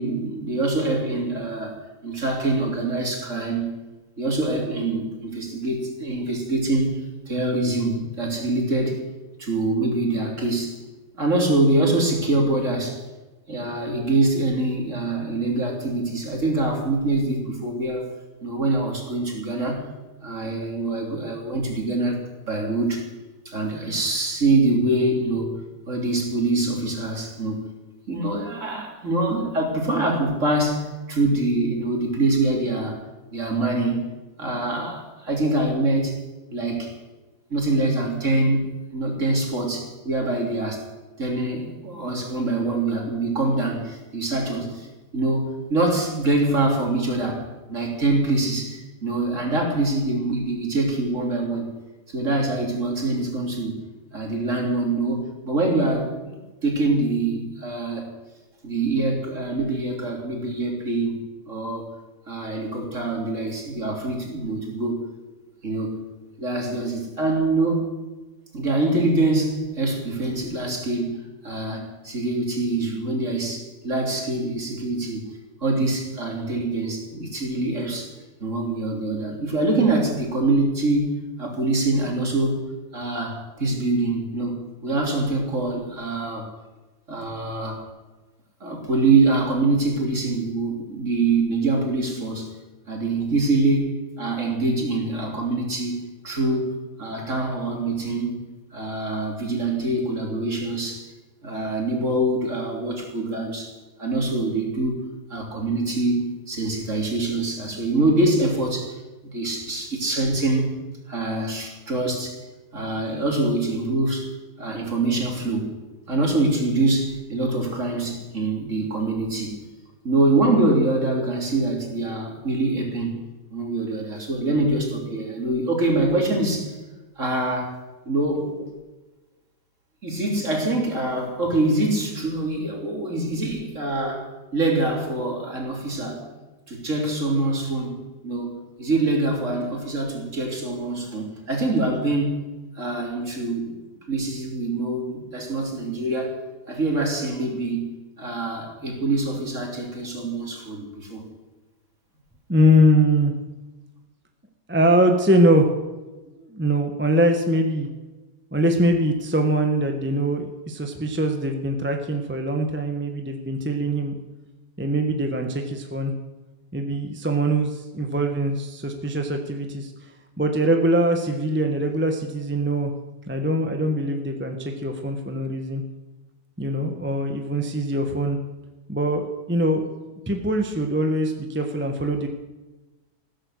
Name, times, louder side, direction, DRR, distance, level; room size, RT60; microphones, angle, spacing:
voice 1, 0.0-1.7 2.0-3.7 4.2-7.0 7.3-9.0 9.4-10.7 11.1-13.0 13.5-18.1 18.4-19.8 20.2-23.0 23.5-25.5 25.9-27.7 28.1-33.0 33.3-34.0 34.4-36.1 36.5-36.9 37.5-38.6 38.9-40.8 41.2-44.9 45.1-51.7 52.1-53.8 54.1-58.1 58.6-61.2 61.5-61.9 62.3-65.0 65.6-66.1 66.4-67.8 68.5-71.2 71.4-75.2 75.6-78.1 78.4-82.6 82.9-86.5 87.1-87.8 88.6-92.5 92.9-96.7 97.0-101.1 101.4-103.7 104.0-105.0 105.3-108.9 109.3-110.7 111.1-112.4 112.7-114.3 114.6-115.6 116.1-119.6 120.0-123.2 123.5-126.7 127.2-127.7 128.1-128.7 130.0-136.3 136.7-138.0 138.2-142.4 142.8-146.4 146.7-151.3, right 2 dB, 45° right, 0 dB, 3.5 m, -24 dB
voice 2, 152.5-153.3 154.7-155.7 156.5-157.9 158.5-164.2 164.8-166.1 166.7-169.9 170.4-172.9 173.3-175.8 176.6-178.4 178.9-179.8 180.3-182.3, right 1 dB, 10° right, 4 dB, 1.0 m, -22 dB
15.5 x 13.5 x 6.5 m, 1.1 s
omnidirectional pair, 1.8 m